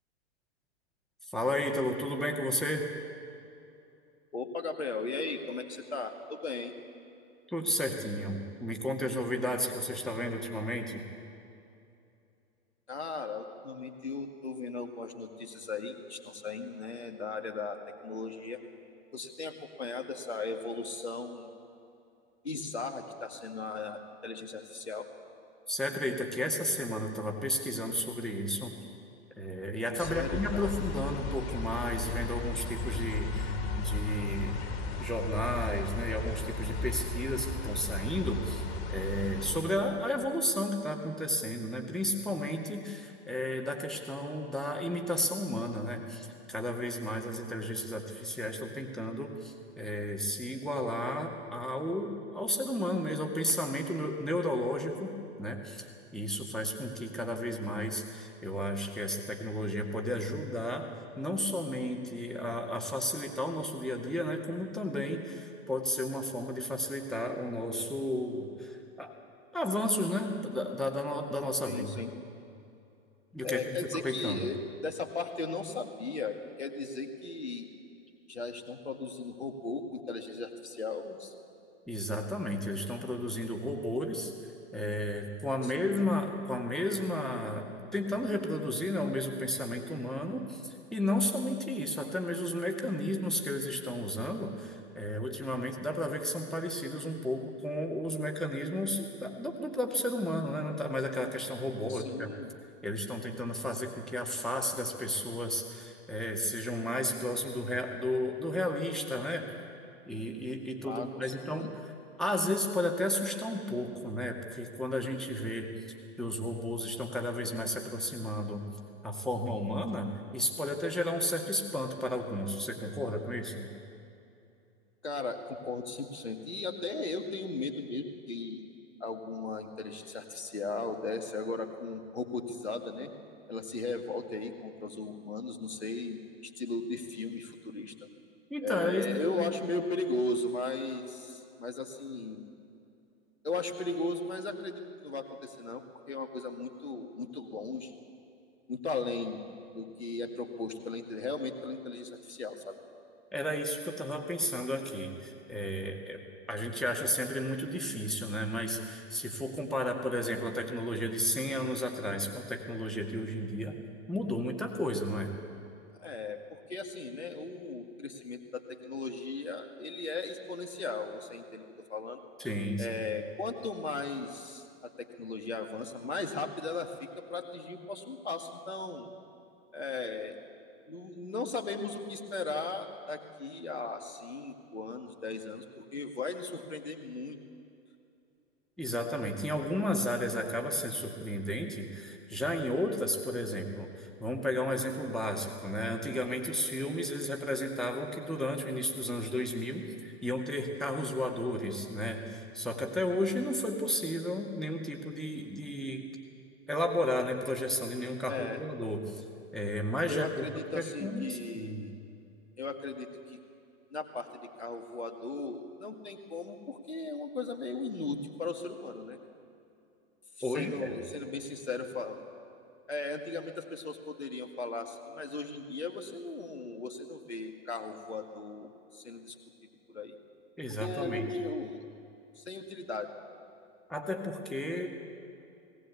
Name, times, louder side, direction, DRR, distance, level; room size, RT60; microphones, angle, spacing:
voice 1, 1.3-2.8 7.5-11.0 25.7-28.8 29.4-34.6 35.0-38.6 38.9-60.9 61.2-69.1 69.5-72.1 73.3-73.6 73.9-74.5 81.9-84.3 84.7-102.3 102.8-109.5 110.1-111.7 112.2-115.7 116.2-118.6 119.0-123.7 138.5-139.6 153.3-156.2 156.5-163.8 164.1-165.3 172.4-173.0 188.8-206.1 206.7-209.2 209.5-210.5 210.7-211.8 220.4-220.9 230.6-231.3 233.9-234.9, left 1 dB, ahead, 1 dB, 2.2 m, -33 dB
voice 2, 4.3-6.7 12.9-18.6 19.1-21.5 22.4-25.1 30.0-30.7 71.7-72.1 73.4-77.7 78.3-81.3 85.6-86.0 101.9-102.5 110.8-111.7 125.0-128.6 129.0-133.1 133.5-137.9 138.6-142.5 143.4-147.9 148.7-149.4 149.7-152.8 166.0-171.6 171.9-172.2 172.8-179.1 179.7-180.4 180.9-187.4 208.3-208.6 210.1-211.9 212.6-213.4 213.9-219.2 220.5-222.2 222.9-229.4 229.9-230.2 230.8-231.8 232.4-233.1, left 3 dB, 75° left, 5 dB, 2.0 m, -37 dB
sound 1, 30.0-39.6, left 3 dB, 40° left, 2.6 m, -35 dB
20.0 x 18.0 x 8.3 m, 2.6 s
figure-of-eight pair, 100°, 33 cm